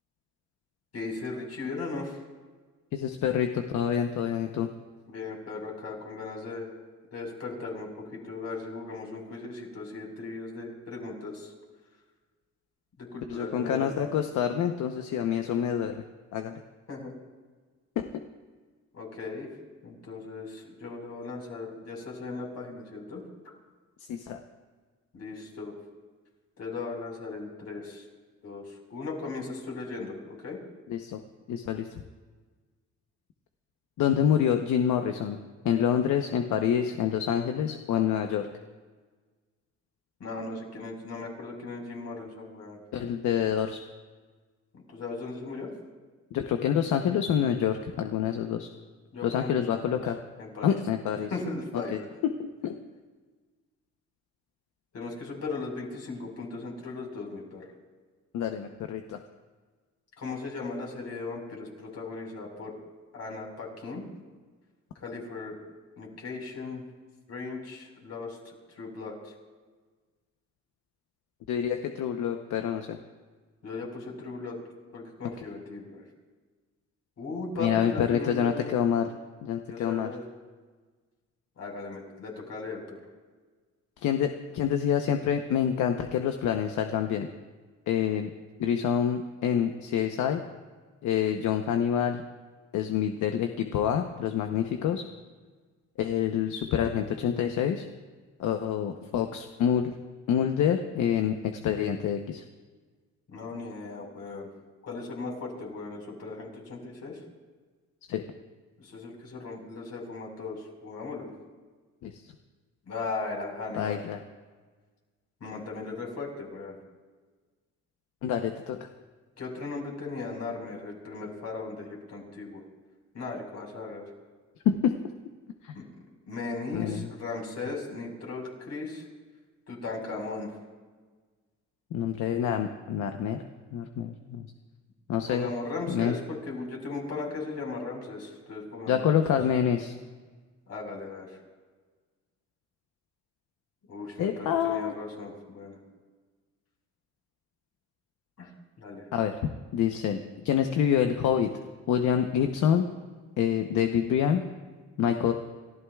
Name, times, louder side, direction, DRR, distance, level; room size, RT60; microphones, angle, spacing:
voice 1, 0.9-2.2 5.1-6.7 7.1-11.5 13.0-14.1 16.9-17.1 18.9-19.5 19.8-23.2 25.1-25.7 26.6-28.0 28.4-28.6 28.9-30.6 40.2-42.8 44.7-45.7 49.1-50.0 50.4-50.7 51.3-52.1 54.9-57.7 60.2-62.7 63.1-64.0 65.0-65.5 66.0-66.8 67.3-69.2 73.6-74.5 74.9-76.0 77.2-78.7 79.7-80.2 81.6-83.0 103.3-104.5 104.8-107.2 108.8-111.3 112.9-114.0 115.4-116.8 119.4-122.6 123.1-124.0 125.7-125.8 126.2-129.0 129.7-130.5 135.3-139.2 140.7-141.4 143.9-145.8 148.4-148.5 148.8-149.0, left 3 dB, 60° left, 0 dB, 4.8 m, -37 dB
voice 2, 2.9-4.7 13.3-16.0 16.3-16.6 18.0-18.1 24.1-24.4 30.9-31.2 31.5-31.9 34.0-35.4 35.6-38.5 42.9-43.8 46.3-48.7 49.2-50.2 50.6-51.3 51.7-52.0 52.4-52.7 58.3-59.2 71.5-73.0 77.6-79.1 79.4-80.1 84.0-87.3 87.9-88.3 88.6-90.4 91.0-92.2 92.7-95.0 96.0-97.8 98.4-99.9 100.3-102.4 108.1-108.2 112.0-112.1 113.7-114.2 118.2-118.8 124.6-124.9 125.6-125.7 126.7-127.1 131.9-133.4 133.7-134.5 135.1-135.5 135.9-136.1 138.9-139.9 144.2-144.9 149.1-150.2 150.4-151.5 151.9-152.9 153.4-154.4 155.0-155.3, left 9 dB, 75° left, 5 dB, 0.9 m, -27 dB
29.5 x 14.5 x 2.4 m, 1.4 s
cardioid pair, 90°, 30 cm